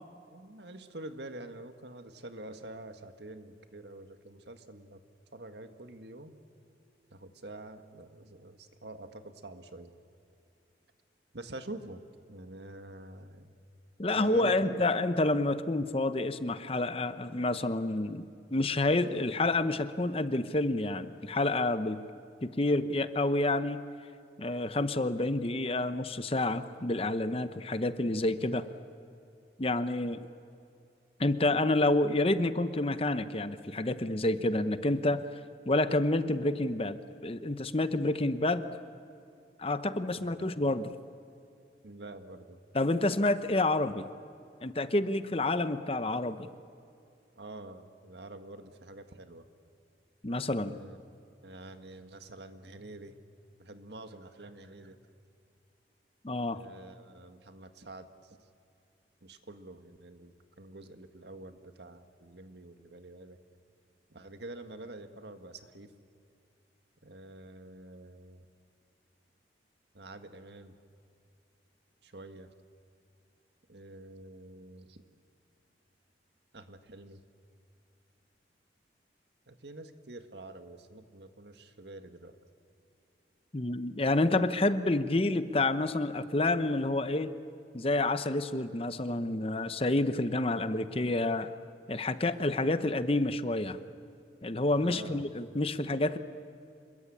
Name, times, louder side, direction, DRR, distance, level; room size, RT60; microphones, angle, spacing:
voice 1, 0.3-5.0 5.3-6.4 7.1-9.9 11.3-12.0 12.3-13.6 14.1-14.8 40.1-40.5 41.8-42.6 47.3-49.5 50.7-51.1 51.4-53.2 53.6-55.0 56.5-58.5 59.2-63.4 64.1-65.9 67.0-68.5 69.9-70.8 72.0-72.5 73.7-75.0 76.5-77.2 79.5-82.4 94.8-95.3, right 2 dB, 70° right, 8 dB, 1.7 m, -47 dB
voice 2, 14.0-18.2 18.5-22.0 22.4-23.8 24.4-28.7 29.6-30.2 31.2-35.2 35.7-38.6 39.6-40.9 42.7-44.1 44.6-46.5 50.2-50.8 56.2-56.6 83.5-87.3 87.7-91.5 91.9-93.8 94.4-96.2, left 2 dB, 30° left, 11 dB, 0.9 m, -29 dB
27.0 x 22.5 x 8.6 m, 2.6 s
head